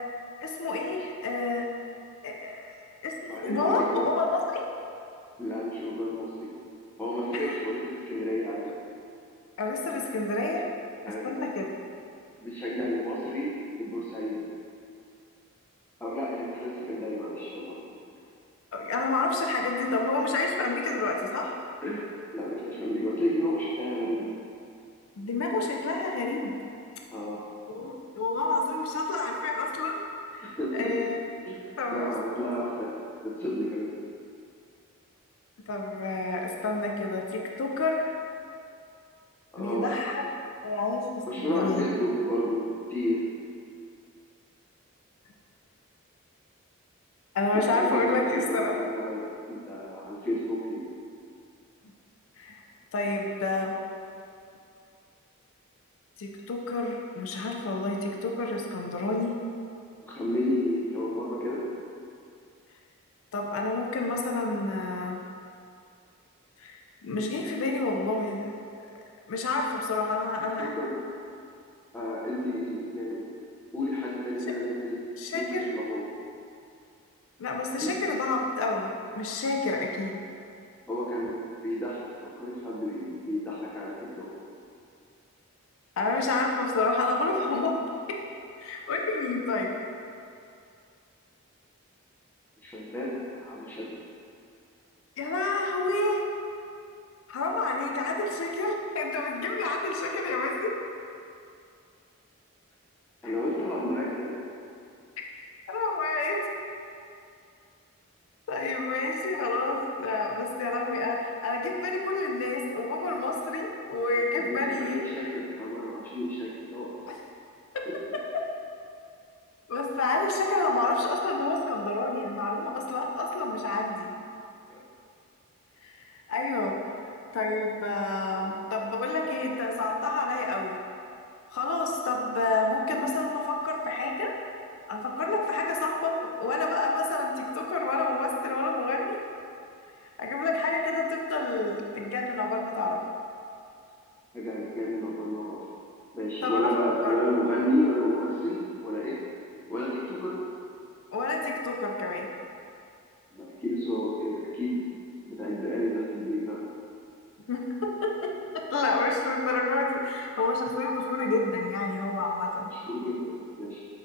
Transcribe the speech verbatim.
اسمه ايه؟ آه اسمه اوباما اوباما المصري؟ لا مش اوباما المصري، هو مشهور في اسكندريه عادي. او لسه في اسكندريه؟ اسكتنا كده. بتشجع المصري في بورسعيد. او لا مش في اسكندريه معلش. انا ما اعرفش الحاجات دي. طب هو مش عايش في امريكا دلوقتي صح؟ لا مش في امريكا، قلت لك دماغه شكلها غريب. دماغه شكلها غريب؟ اه والله العظيم مش هطلع عارفاه اصلا. طب طب استنى كده، تيك توكر بيضحك وعايش في اسكندريه. انا مش عارفه اقول لك ايه الصراحه. طيب تيك توكر مش عارفه والله. تيك توكر اسكندراني. خليني لو مره كده. طب انا ممكن مثلا مش جاي في بالي والله، مش عارفه بصراحه. انا انا اه انت قولي حاجه تانية. شاكر؟ لا بس شاكر ده عبيط قوي، مش شاكر اكيد. هو كان بيضحك، فكرت حد بيضحك على تيك توك. انا مش عارفه بصراحه، انا بقول والله. قولي مين طيب؟ الفنان عادل شاكر. يا لهوي حرام عليك، عادل شاكر؟ انت بتجيب لي عادل شاكر يا مازن؟ انا قلت والله. حرام عليك. طيب ماشي خلاص. بس يا ربي انا جيت بالي كل الناس، وبابا المصري وجيت بالي بس عادل شاكر انا معرفش اصلا ان هو اسكندراني. المعلومه اصلا اصلا مش عندي. ايوه طيب. طب بقول لك ايه، انت صعبتها عليا قوي. خلاص طب ممكن مثلا افكر في حاجه، افكر لك في حاجه صعبه، ولا بقى مثلا تيك توكر ولا ممثل ولا مغني. اجيب لك حاجه كده تفضل تتجنن عقبال ما تعرفها. حاجه تتجنن عقبال ما تعرفها. ماشي. ولا ولا مغني ولا ممثل ولا ايه؟ ولا تيك توكر؟ ولا تيك توكر كمان. اكيد صور اكيد بتاع البقالي ده في البيت ده. لا مش للدرجه دي، هو شخصيه مشهوره جدا يعني هو عامه. مشهور جدا. ماشي.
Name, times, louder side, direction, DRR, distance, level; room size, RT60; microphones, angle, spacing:
voice 1, 0.4-1.7 2.2-2.7 3.0-4.6 7.3-7.6 9.6-10.7 11.2-11.7 18.7-21.6 25.2-26.5 27.7-31.2 31.8-32.1 35.7-38.1 39.6-40.2 40.6-41.0 41.4-41.9 47.3-48.8 52.4-52.6 52.9-53.7 56.2-59.3 63.3-65.2 66.6-68.6 69.3-70.7 75.2-75.6 77.4-80.2 86.0-87.7 88.1-88.2 88.6-89.7 95.2-96.2 97.3-100.7 103.2-103.3 105.7-106.4 108.5-115.0 117.7-117.8 118.3-118.4 119.7-124.1 125.8-126.8 127.3-130.8 131.5-134.3 134.9-139.2 140.2-143.0 146.4-146.7 147.0-147.1 151.1-152.3 157.5-162.7, left 3 dB, 70° left, 1 dB, 0.4 m, -29 dB
voice 2, 3.3-4.0 5.4-6.5 7.0-8.7 11.0-11.3 12.4-13.5 13.8-14.4 16.0-17.8 21.8-22.1 22.3-24.3 27.1-27.4 30.4-31.1 31.4-31.6 31.9-33.9 39.5-39.9 41.3-43.3 47.5-49.2 49.5-50.8 60.0-61.6 70.6-71.0 71.9-73.2 73.7-75.1 75.3-76.1 77.8-78.0 80.9-82.1 82.4-84.3 92.6-94.0 103.2-104.4 114.4-117.0 117.9-118.0 124.7-124.8 144.3-145.6 146.1-149.2 149.7-150.4 153.3-154.9 155.3-156.6 162.7-163.8, left 1 dB, 10° left, -7 dB, 0.4 m, -31 dB
4.3 x 2.5 x 2.5 m, 2.5 s
head